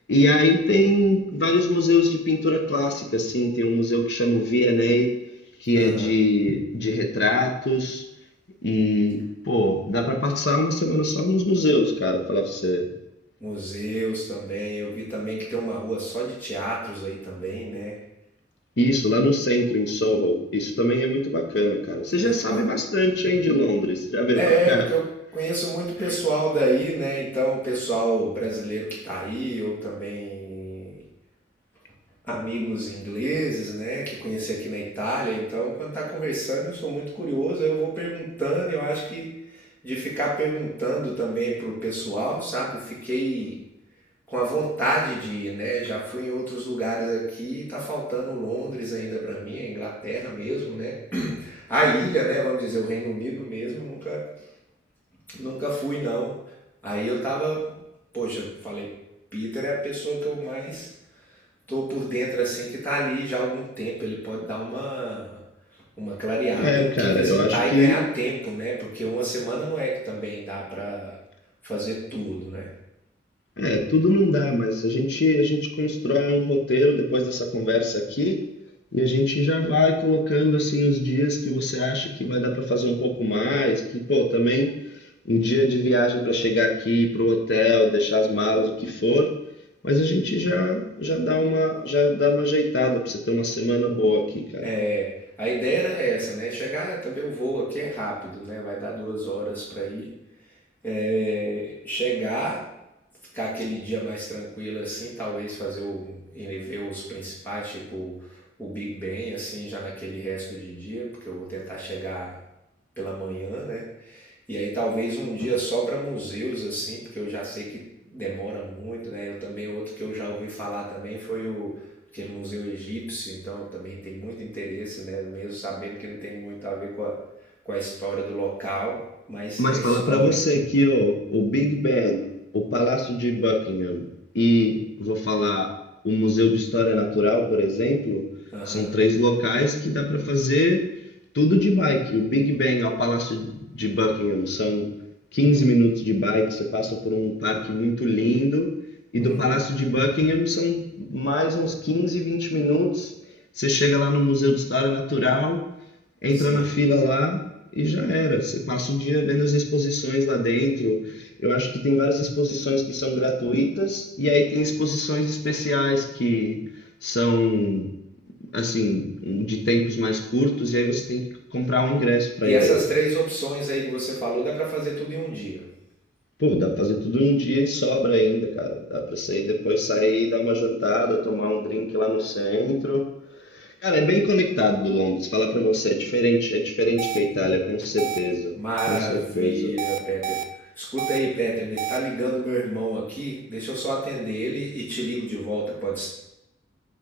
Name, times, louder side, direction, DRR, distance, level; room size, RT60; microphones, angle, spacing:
voice 1, 0.1-5.1 5.6-8.0 8.6-9.2 9.5-12.8 18.8-24.8 66.5-68.0 73.6-78.4 78.9-84.7 85.2-89.3 89.8-94.7 129.6-132.2 132.5-134.0 134.3-135.7 136.0-138.2 138.7-140.8 141.3-144.9 145.3-148.7 149.1-153.1 153.6-155.6 156.2-157.4 157.7-166.6 167.0-167.9 168.5-171.3 171.5-172.8 176.4-183.0 183.8-188.5 188.9-189.7, left 1 dB, 70° left, 4 dB, 0.9 m, -22 dB
voice 2, 5.8-6.1 13.4-18.0 22.2-22.6 24.4-25.1 25.3-30.9 32.3-43.6 44.3-54.2 55.3-56.3 56.8-57.7 58.1-58.9 59.3-60.9 61.7-65.4 66.0-71.2 71.6-72.7 94.6-95.1 95.4-100.1 100.8-102.6 103.3-112.3 113.0-117.8 118.1-121.7 122.1-127.2 127.7-129.0 129.3-130.6 138.5-138.9 149.2-149.6 156.3-156.7 172.4-175.6 188.5-196.1, right 2 dB, 10° left, -5 dB, 1.9 m, -28 dB
sound 1, 187.0-187.2 188.0-188.2 188.8-189.0 189.8-190.4 191.0-191.2 191.8-192.0, right 11 dB, 45° right, 0.4 m, -28 dB
7.6 x 4.1 x 3.9 m, 0.88 s
head